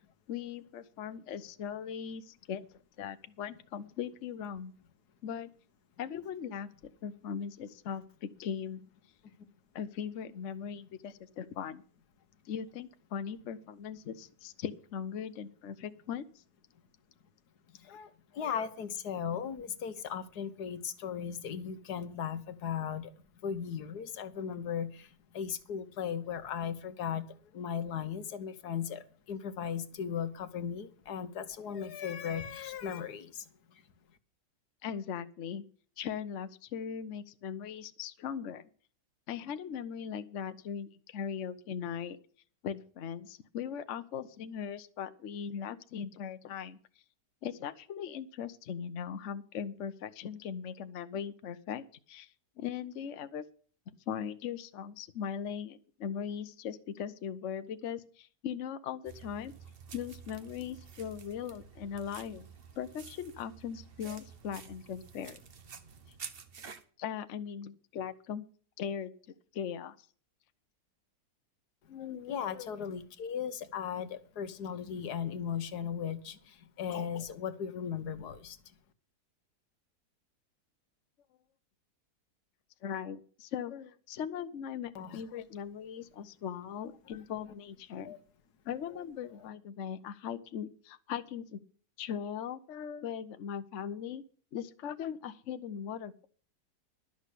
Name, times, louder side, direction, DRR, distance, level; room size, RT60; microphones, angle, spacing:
voice 1, 0.3-2.6 3.0-4.7 5.2-5.5 6.0-6.7 7.0-8.8 9.7-11.8 12.4-16.2 34.8-35.6 36.0-38.6 39.3-42.2 42.6-46.8 47.4-52.3 52.6-53.4 54.1-59.5 59.9-62.5 62.8-65.4 67.0-68.4 68.8-69.1 69.5-70.1 71.9-72.7 82.8-88.1 88.6-91.6 92.0-94.2 94.5-96.3, left 8 dB, 55° left, 10 dB, 1.0 m, -39 dB
voice 2, 17.9-23.1 23.4-25.1 25.3-27.2 27.5-33.4 72.3-76.4 76.8-78.6 84.9-85.2 88.0-88.2 89.4-89.5, left 8 dB, 75° left, 11 dB, 1.5 m, -37 dB
Soundwalk in Suburban California, 59.0-66.8, right 6 dB, 40° right, 1.0 m, -50 dB
12.0 x 6.3 x 8.2 m, 0.43 s
omnidirectional pair, 1.8 m